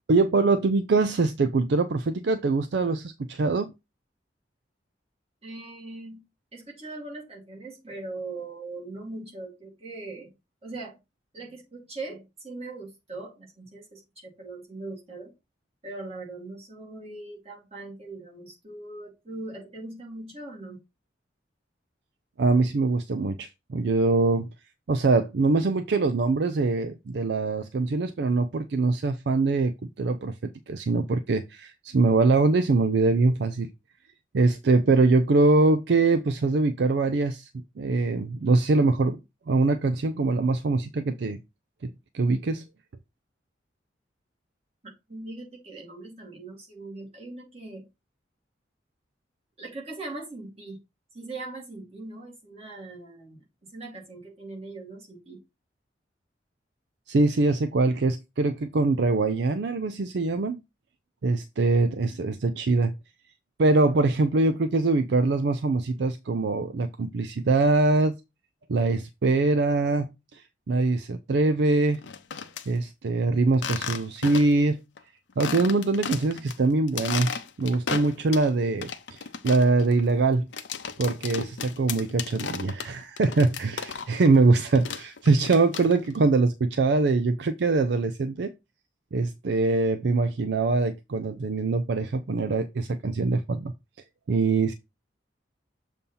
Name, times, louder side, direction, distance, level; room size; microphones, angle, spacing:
voice 1, 0.1-3.7 22.4-24.5 24.9-30.4 30.7-33.7 34.3-37.5 37.8-39.2 39.5-41.4 41.8-42.7 57.1-60.6 61.2-62.9 63.6-68.1 68.7-72.0 72.7-74.8 75.4-80.5 81.0-88.5 89.1-93.7 94.3-94.7, right 3 dB, 65° right, 0.4 m, -23 dB
voice 2, 5.4-6.2 6.5-10.3 10.6-11.0 11.3-15.3 15.8-20.8 44.8-47.9 49.6-50.8 51.1-55.4, right 2 dB, 35° right, 2.3 m, -40 dB
sound 1, 71.9-72.7 73.5-74.7 75.0-75.1 75.4-76.5 76.9-78.5 78.8-84.3 84.6-86.2, left 6 dB, 80° left, 0.7 m, -34 dB
7.0 x 2.8 x 5.4 m
head